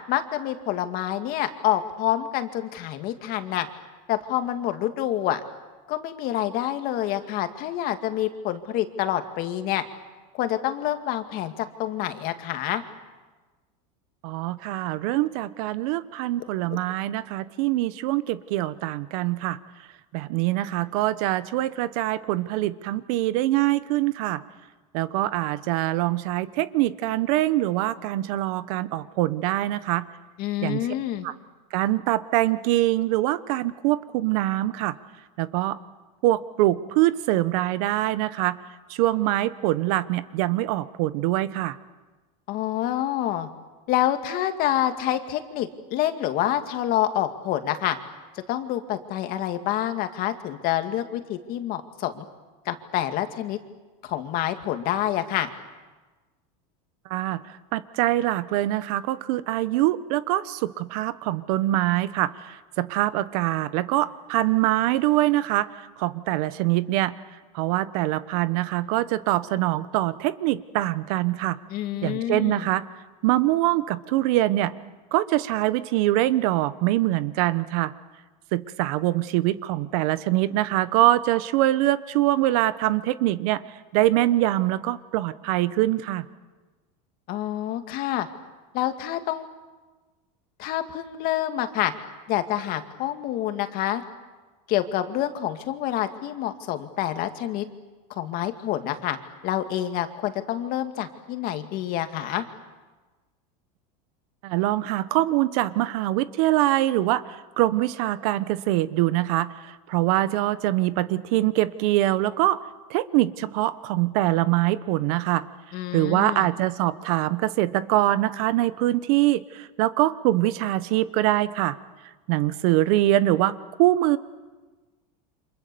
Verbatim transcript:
มักจะมีผลไม้เนี่ยออกพร้อมกันจนขายไม่ทันน่ะแต่พอมันหมดฤดูอะก็ไม่มีรายได้เลยอะค่ะถ้าอยากจะมีผลผลิตตลอดปีเนี่ยควรจะต้องเริ่มวางแผนจากตรงไหนอะคะอ๋อค่ะเริ่มจากการเลือกพันธุ์ผลไม้นะคะที่มีช่วงเก็บเกี่ยวต่างกันค่ะแบบนี้นะคะก็จะช่วยกระจายผลผลิตทั้งปีได้ง่ายขึ้นค่ะแล้วก็อาจจะลองใช้เทคนิคการเร่งหรือว่าการชะลอการออกผลได้นะคะอือย่างเช่นค่ะมการตัดแต่งกิ่งหรือว่าการควบคุมน้ำค่ะแล้วก็พวกปลูกพืชเสริมรายได้นะคะช่วงไม้ผลหลักเนี่ยยังไม่ออกผลด้วยค่ะ อ๋อแล้วถ้าจะใช้เทคนิคเร่งหรือว่าชะลอออกผลนะคะจะต้องดูปัจจัยอะไรบ้างอะคะถึงจะเลือกวิธีที่เหมาะสมกับแต่ละชนิดของไม้ผลได้อะค่ะค่ะปัจจัยหลักเลยนะคะก็คืออายุแล้วก็สุขภาพของต้นไม้ค่ะสภาพอากาศแล้วก็พันธุ์ไม้ด้วยนะคะของแต่ละชนิดเนี่ยเพราะว่าแต่ละพันธุ์นะคะก็จะตอบสนองต่อเทคนิคต่างกันค่ะอือย่างเช่นนะคะมมะม่วงกับทุเรียนเนี่ยก็จะใช้วิธีเร่งดอกไม่เหมือนกันค่ะศึกษาวงชีวิตของแต่ละชนิดนะคะก็จะช่วยเลือกช่วงเวลาทำเทคนิคเนี่ยได้แม่นยำแล้วก็ปลอดภัยขึ้นค่ะ อ๋อค่ะแล้วถ้าต้องถ้าเพิ่งเริ่มอะค่ะอยากจะหาข้อมูลนะคะเกี่ยวกับเรื่องของช่วงเวลาที่เหมาะสมแต่ละชนิดของไม้ผลอะค่ะเราเองอะควรจะต้องเริ่มจากที่ไหนดีอะคะอ่าลองหาข้อมูลจากมหาวิทยาลัยหรือว่ากรมวิชาการเกษตรดูนะคะเพราะว่าก็จะมีปฏิทินเก็บเกี่ยวแล้วก็เทคนิคเฉพาะของแต่ละไม้ผลนะคะอืหรือว่าอาจจะม สอบถามเกษตรกรนะคะในพื้นที่แล้วก็กลุ่มวิชาชีพก็ได้ค่ะหนังสือเรียนหรือว่าคู่มือ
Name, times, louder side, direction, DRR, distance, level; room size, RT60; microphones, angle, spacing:
voice 1, 0.1-3.7 4.1-5.4 5.9-9.8 10.3-12.8 16.7-16.8 30.4-31.3 42.5-43.5 43.9-48.0 48.5-52.2 52.7-53.6 54.0-55.5 71.7-72.7 87.3-88.3 88.7-89.5 90.6-91.9 92.3-94.0 94.7-97.7 98.1-99.2 99.4-102.4 115.7-116.5, left 12 dB, 45° left, 8 dB, 2.2 m, -27 dB
voice 2, 14.2-19.6 20.1-24.4 24.9-30.0 30.6-30.8 31.2-31.3 31.7-34.9 35.4-35.8 36.2-38.6 38.9-41.8 57.1-57.4 57.7-65.7 66.0-67.1 67.5-71.6 72.0-72.8 73.2-74.7 75.1-77.9 78.5-83.6 83.9-86.2 104.4-107.2 107.6-109.5 109.9-112.6 112.9-115.4 115.9-121.8 122.3-123.5 123.8-124.2, right 15 dB, 65° right, 15 dB, 1.2 m, -23 dB
29.5 x 27.0 x 7.0 m, 1.3 s
supercardioid pair, 145°, 20 cm